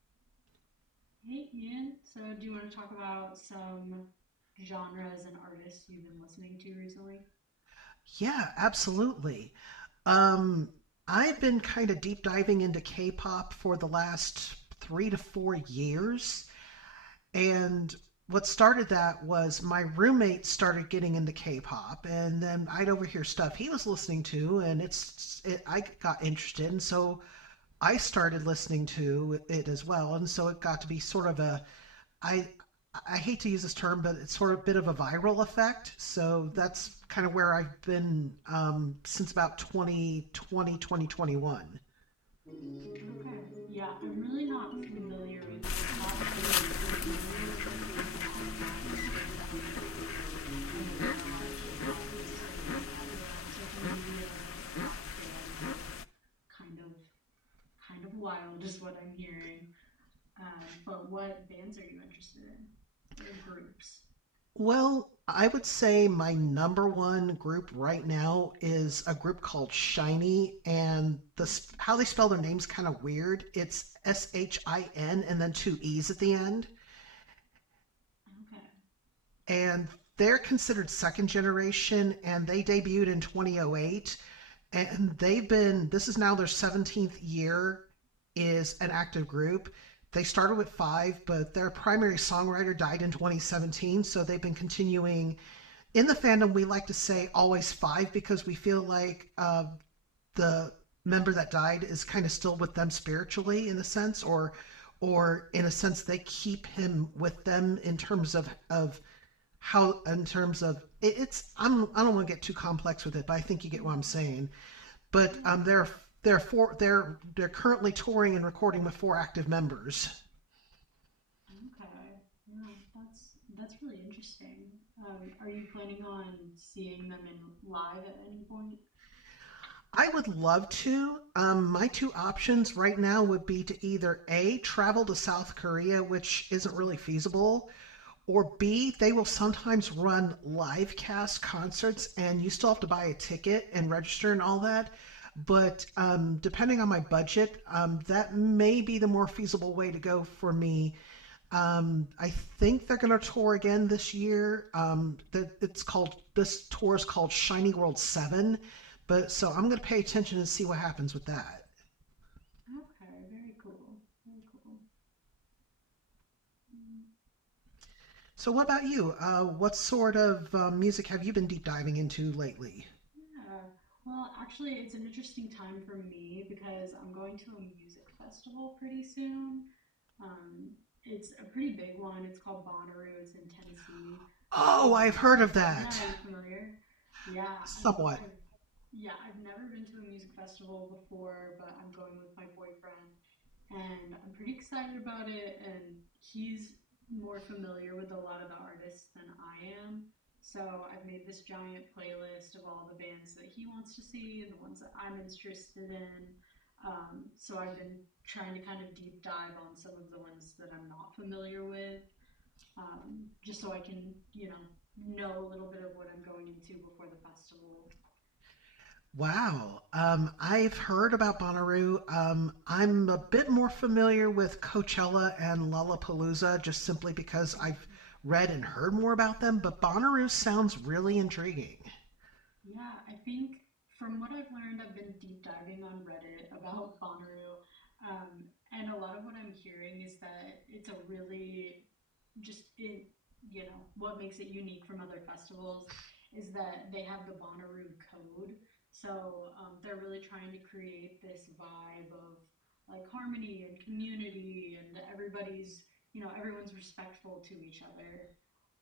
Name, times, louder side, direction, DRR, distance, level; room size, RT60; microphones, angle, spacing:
voice 1, 1.2-4.1 4.6-7.2 36.5-36.8 43.0-55.9 56.5-57.0 57.8-60.1 60.4-62.7 63.2-64.0 71.4-71.5 78.3-78.8 113.7-114.0 115.3-115.7 121.5-122.2 122.5-128.8 129.6-129.7 136.6-136.9 162.7-164.0 164.2-164.8 166.7-167.1 173.1-179.8 180.2-180.8 181.0-184.4 184.8-188.3 188.9-193.1 193.7-196.7 197.1-200.0 200.4-208.0 208.2-212.3 212.8-214.7 215.0-217.9 227.5-227.8 232.6-233.6 233.9-241.7 242.4-243.0 243.4-252.4 252.9-255.8 256.1-258.3, right 1 dB, 65° right, -1 dB, 7.7 m, -45 dB
voice 2, 7.8-10.7 11.1-14.5 14.8-18.0 18.3-27.5 27.8-32.5 33.1-41.8 60.6-60.8 63.2-63.4 64.6-77.2 79.5-87.8 88.4-99.8 100.3-100.7 101.1-109.2 109.6-120.2 129.2-129.6 129.9-156.1 156.4-161.6 168.0-168.1 168.4-172.9 183.8-184.0 184.5-186.2 187.1-187.3 187.7-188.2 218.4-218.5 218.8-232.0, right 5 dB, 90° right, 9 dB, 0.7 m, -29 dB
sound 1, 42.5-53.2, right 1 dB, 5° left, 2.3 m, -45 dB
sound 2, 45.6-56.0, left 6 dB, 70° left, 0.7 m, -37 dB
27.0 x 12.0 x 2.4 m, 0.33 s
head